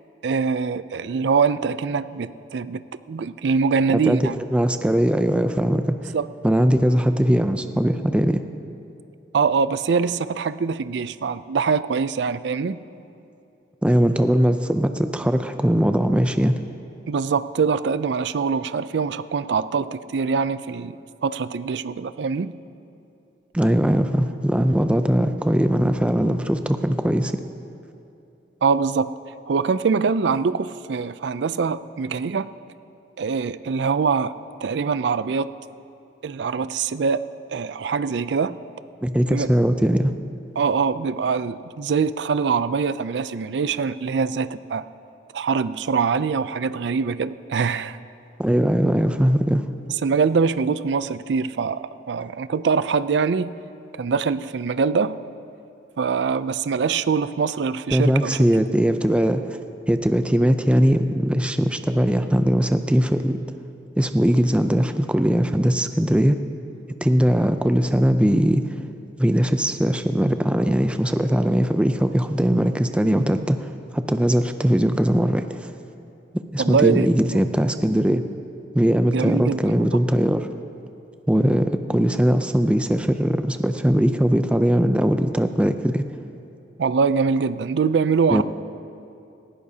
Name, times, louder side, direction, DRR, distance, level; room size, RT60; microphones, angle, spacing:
voice 1, 0.2-4.4 6.1-6.3 9.3-12.8 17.1-22.5 28.6-29.1 29.5-32.5 33.2-34.3 34.6-35.5 36.2-37.2 37.5-38.6 39.3-39.5 40.6-44.8 45.3-48.0 50.0-53.6 54.0-55.2 56.0-58.4 76.6-77.1 79.1-79.7 86.8-88.4, right 5 dB, 70° right, 15 dB, 0.4 m, -23 dB
voice 2, 3.9-4.2 4.5-6.1 6.4-8.4 13.8-16.6 23.5-27.4 39.0-40.1 48.4-49.7 57.9-59.6 59.9-63.4 64.0-66.4 67.0-68.6 69.2-75.7 76.3-78.2 78.7-80.5 81.3-86.0 88.3-88.4, equal, 5° right, 8 dB, 0.4 m, -20 dB
19.0 x 16.0 x 2.8 m, 2.8 s
head